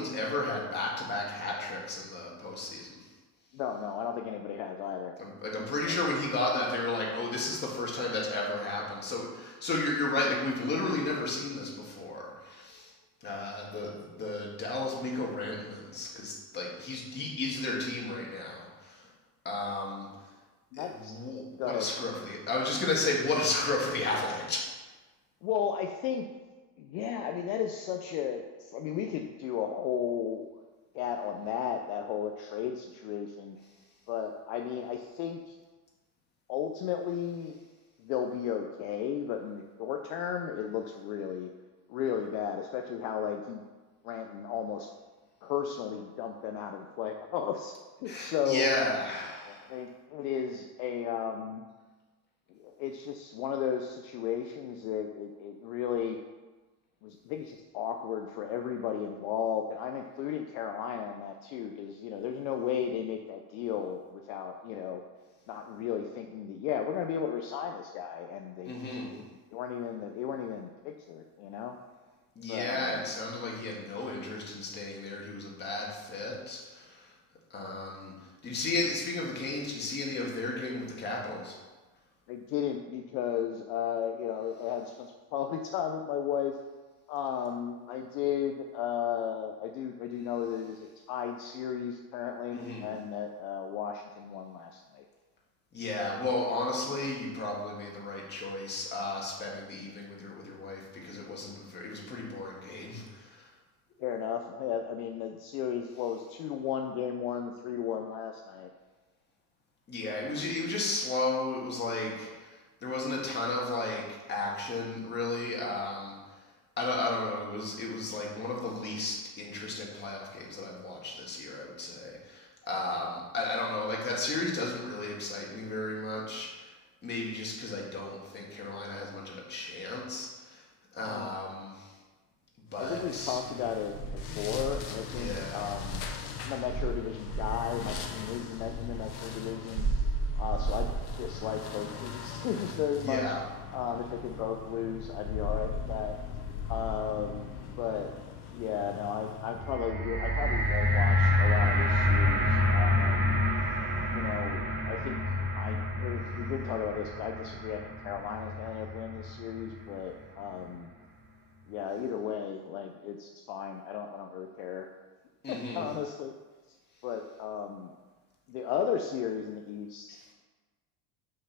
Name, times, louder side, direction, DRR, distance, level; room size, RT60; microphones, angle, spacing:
voice 1, 0.0-3.1 5.2-12.9 13.2-19.1 19.4-20.1 20.8-24.6 48.1-49.7 68.7-69.1 72.4-77.1 77.5-78.1 78.4-81.6 92.5-92.9 95.7-103.4 109.9-112.3 112.8-116.2 116.8-126.7 127.0-130.6 130.9-132.0 132.7-133.4 135.1-135.7 143.0-143.4 165.4-165.9 170.1-170.3, left 2 dB, 25° left, -2 dB, 1.8 m, -34 dB
voice 2, 3.5-5.1 5.8-6.0 20.7-21.2 21.6-21.9 25.4-26.3 26.8-30.5 30.9-33.6 34.1-35.6 36.5-37.6 38.0-41.5 41.9-43.6 44.0-44.9 45.4-48.7 49.4-51.6 52.5-56.2 57.0-65.0 65.5-71.8 72.5-73.0 82.3-86.6 87.1-95.0 104.0-108.7 131.1-131.3 132.8-136.0 136.4-139.9 140.4-140.9 141.2-143.3 143.7-146.1 146.7-148.1 148.5-153.5 154.1-155.2 155.5-160.9 161.7-164.9 165.5-166.3 167.0-167.9 168.5-170.3, left 9 dB, 60° left, 4 dB, 0.7 m, -34 dB
sound 1, 132.7-149.9, left 7 dB, 75° left, 1.0 m, -40 dB
Insect, 133.9-136.2 136.7-138.1 139.7-141.4, right 3 dB, 60° right, 1.6 m, -32 dB
sound 2, 149.6-159.8 160.5-160.6, left 2 dB, 20° right, 1.3 m, -28 dB
6.6 x 5.6 x 5.8 m, 1.2 s
cardioid pair, 150°, 44 cm